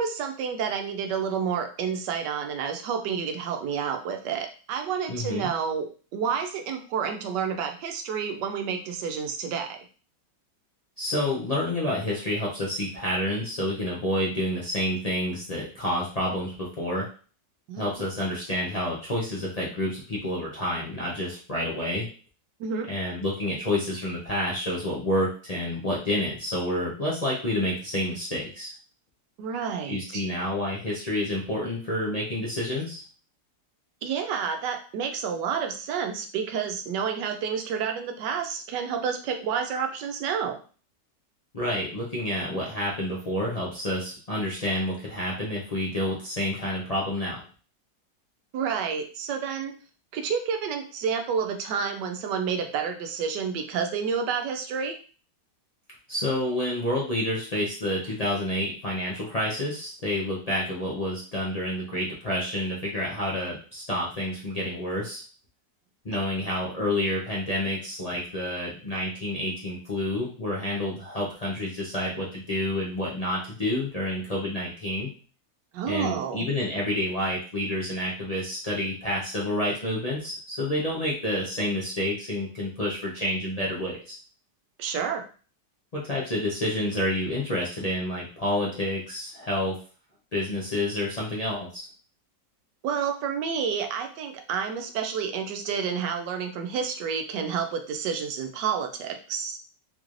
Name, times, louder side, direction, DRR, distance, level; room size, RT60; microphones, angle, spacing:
voice 1, 0.0-9.8 17.7-17.8 22.6-22.9 29.4-30.2 34.0-40.6 48.5-49.7 50.1-55.0 75.7-76.5 84.8-85.2 92.8-99.6, right 6 dB, 80° right, 5 dB, 1.3 m, -29 dB
voice 2, 5.1-5.5 11.0-17.1 17.8-22.1 22.9-28.7 29.9-33.0 41.5-47.5 56.1-65.2 66.0-75.1 75.9-84.2 85.9-89.8 90.3-91.8, left 1 dB, 75° left, -5 dB, 0.3 m, -29 dB
3.9 x 3.1 x 2.5 m, 0.39 s
omnidirectional pair, 1.9 m